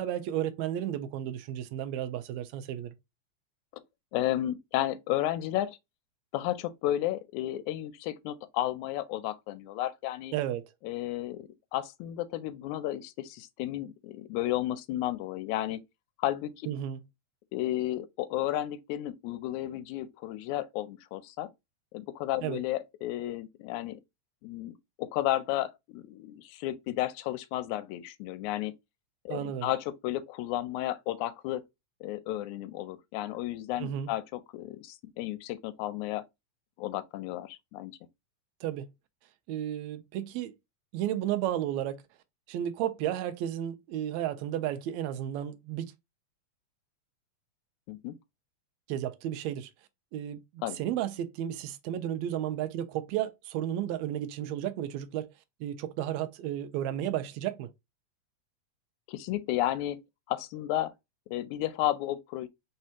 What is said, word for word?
Belki öğretmenlerin de bu konuda düşüncesinden biraz bahsedersen sevinirim. Emm, yani, öğrenciler daha çok, böyle, eee, en yüksek not almaya odaklanıyorlar. Yani, Evet. eee, aslında tabii buna da, işte, sistemin, eee, böyle olmasından dolayı, yani, Hı hâlbuki, hı. eee, o öğrendiklerini uygulayabileceği projeler olmuş olsa, eee, bu kadar, Evet. böyle, eee, yani, ımm, o kadar da, ııı, sürekli ders çalışmazlar diye düşünüyorum. Yani, eee, Anladım. daha çok, böyle, kullanmaya odaklı, eee, öğrenim olur. Yani, o Hı yüzden hı. daha çok, ııı, s en yüksek not almaya odaklanıyorlar bence. Tabii. Eee, peki, yine buna bağlı olarak, şimdi kopya herkesin, eee, hayatında belki en azından bir Hı hı. kez yaptığı bir şeydir. Eee, Tabii. senin bahsettiğin bir sisteme dönüldüğü zaman belki de kopya sorununun da önüne geçilmiş olacak mı ve çocuklar, eee, çok daha rahat, eee, öğrenmeye başlayacak mı? Kesinlikle, yani, aslında, eee, bir defa bu o pro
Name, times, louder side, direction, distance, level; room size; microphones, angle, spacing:
voice 1, 0.0-2.9 10.3-10.7 16.7-17.0 22.4-22.6 29.3-29.7 33.8-34.1 38.6-38.9 39.5-40.5 40.9-42.0 42.5-45.9 48.9-49.7 50.1-55.3 55.6-57.7, right 11 dB, 80° right, 1.8 m, -33 dB
voice 2, 4.1-5.8 6.3-10.3 10.8-15.8 16.2-16.7 17.5-21.5 21.9-24.0 24.4-28.7 29.3-31.6 32.0-36.2 36.8-38.0 47.9-48.2 50.6-50.8 59.1-60.0 60.3-60.9 61.3-62.5, left 14 dB, 90° left, 2.0 m, -33 dB
4.5 x 3.3 x 2.8 m
omnidirectional pair, 3.3 m